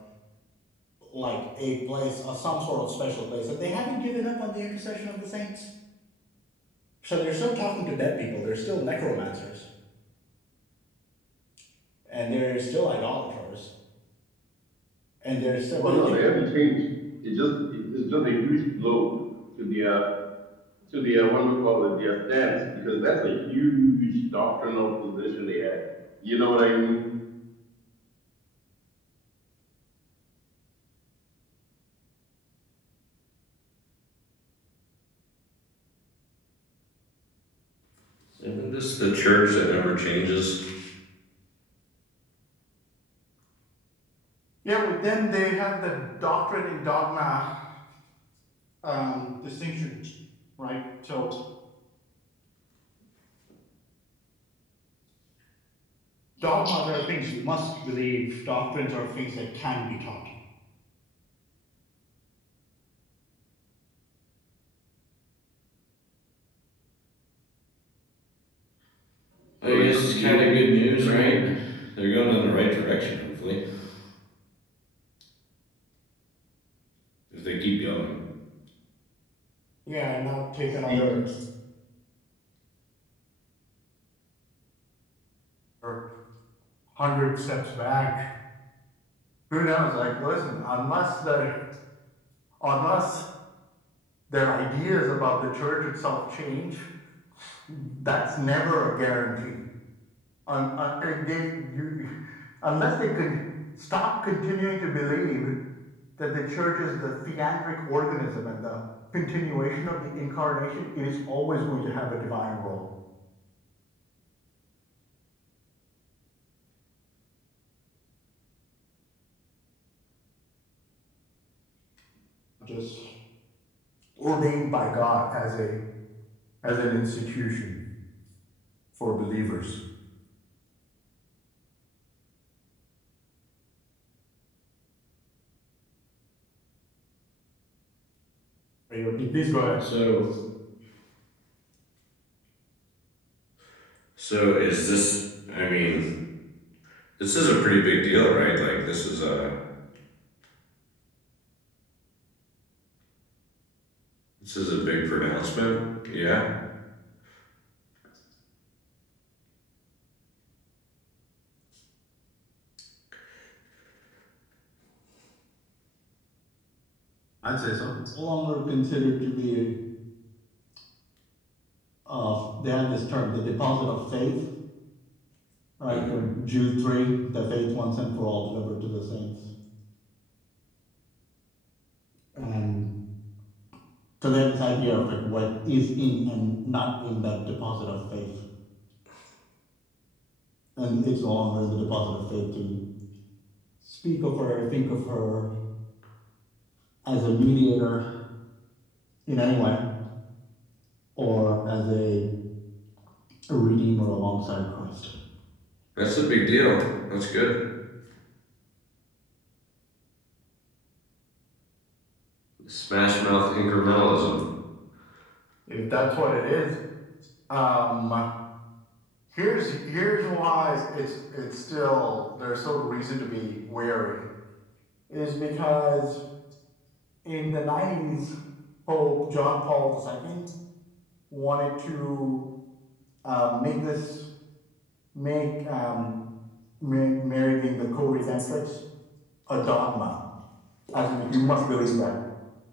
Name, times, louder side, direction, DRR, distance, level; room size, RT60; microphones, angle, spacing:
voice 1, 1.1-5.7 7.0-9.6 12.1-13.7 15.2-16.1 44.6-47.7 48.8-50.0 50.6-51.3 56.4-60.2 79.9-81.2 85.8-86.0 87.0-88.3 89.5-91.5 92.6-93.2 94.3-96.9 97.4-99.6 100.5-103.4 103.8-105.5 106.2-108.8 109.1-112.8 122.6-123.1 124.2-125.8 126.6-127.8 129.0-129.8 138.9-139.8 167.4-169.8 172.1-174.5 175.8-179.3 182.3-182.8 184.2-188.3 190.8-192.8 193.8-195.5 197.0-198.2 199.3-199.8 201.2-202.3 203.5-205.2 215.7-216.8 217.5-218.3 219.3-224.2 225.1-226.2 227.2-228.4 228.9-230.5 231.3-232.4 233.2-234.3 235.1-236.2 236.8-238.8 239.5-240.2 240.9-242.2, left 1 dB, 10° left, -5 dB, 0.5 m, -27 dB
voice 2, 15.8-16.7 17.2-19.1 19.6-20.0 20.9-25.8 26.2-27.0 69.7-70.7 71.0-71.4 80.9-81.0, right 1 dB, 75° right, -3 dB, 0.7 m, -24 dB
voice 3, 38.4-40.9 56.9-57.0 69.6-71.5 72.0-73.9 77.3-78.2 139.9-140.2 144.2-145.2 145.5-146.1 147.2-149.5 154.5-155.8 156.0-156.4 175.9-176.2 206.0-206.8 207.1-207.5 212.7-214.4, equal, 55° left, -4 dB, 0.8 m, -23 dB
3.3 x 2.3 x 2.6 m, 1.0 s
head